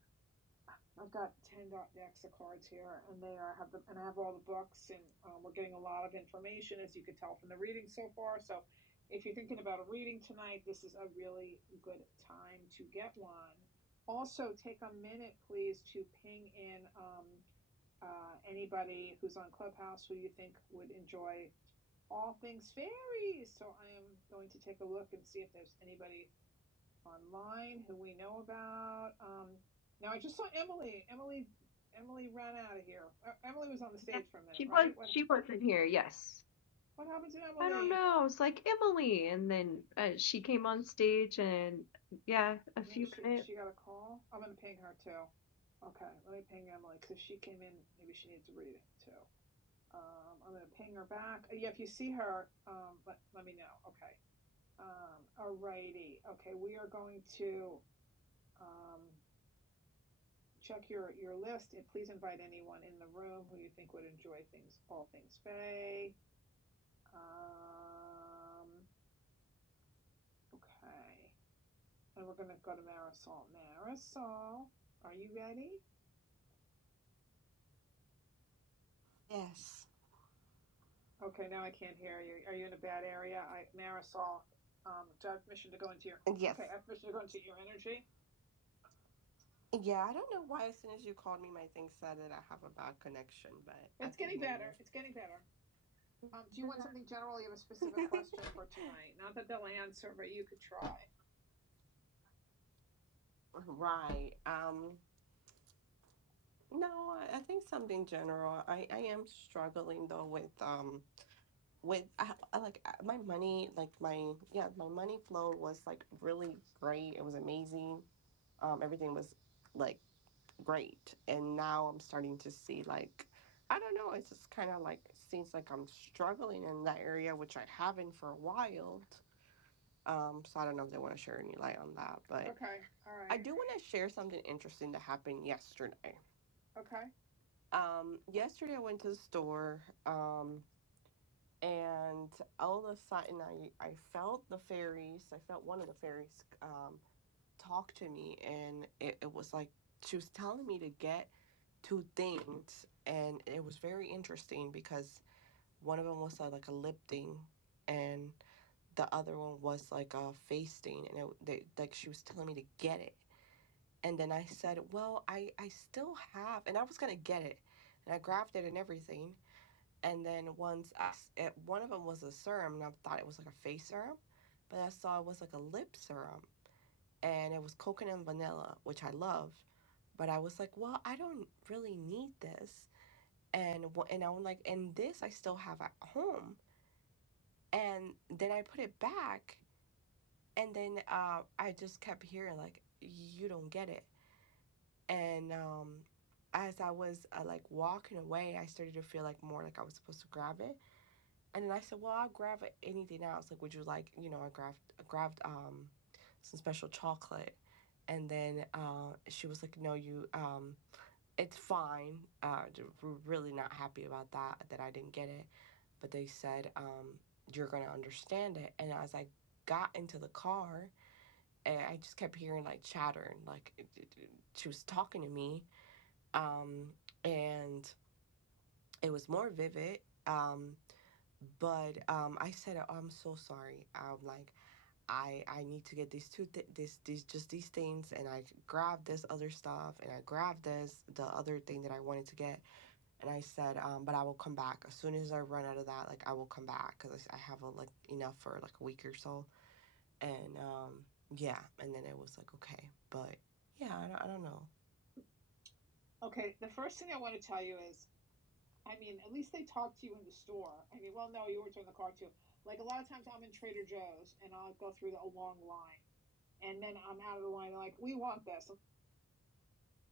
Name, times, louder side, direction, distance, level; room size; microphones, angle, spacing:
voice 1, 0.7-13.7 14.1-17.4 18.0-21.5 22.1-26.3 27.0-29.6 30.0-31.5 31.9-35.1 37.0-38.0 42.9-45.3 45.8-49.2 49.9-54.2 54.8-57.8 58.6-59.2 60.6-66.1 67.1-68.8 70.6-71.3 72.2-74.7 75.0-75.8 81.2-84.4 84.8-86.2 86.6-88.0 94.0-95.4 96.3-101.1 132.4-133.4 136.7-137.1 256.2-258.0 258.9-262.3 262.6-266.0 266.6-268.7, right 3 dB, 15° right, 0.5 m, -49 dB
voice 2, 34.6-36.2 37.6-41.8 42.3-43.4, left 9 dB, 85° left, 0.3 m, -34 dB
voice 3, 79.3-79.8 86.3-86.6 89.7-94.1 94.4-94.5 96.2-96.9 97.8-98.3 98.7-99.0 103.5-105.0 106.7-111.3 111.8-118.0 118.6-119.3 119.7-120.0 120.7-123.1 123.3-129.2 130.1-132.5 133.3-136.2 137.7-140.6 141.6-146.3 146.6-147.0 147.6-149.7 150.0-151.3 151.8-155.5 155.8-157.5 157.9-158.7 158.9-163.1 163.4-163.6 164.0-169.7 170.0-174.2 174.7-176.4 177.2-179.5 180.2-183.2 183.5-186.6 187.7-189.6 190.6-192.7 193.0-194.0 195.1-196.0 196.5-201.0 201.5-205.9 206.2-207.8 208.1-217.2 217.5-219.3 219.7-221.4 221.6-226.0 226.3-226.9 227.2-227.9 229.0-230.0 230.3-242.9 243.2-249.9 250.2-251.0 251.3-253.4 253.8-254.7, right 8 dB, 80° right, 0.3 m, -42 dB
Intestine slap drop, 98.3-99.2 100.8-101.7 104.0-105.0, equal, 20° left, 0.8 m, -51 dB
2.4 x 2.2 x 2.8 m
head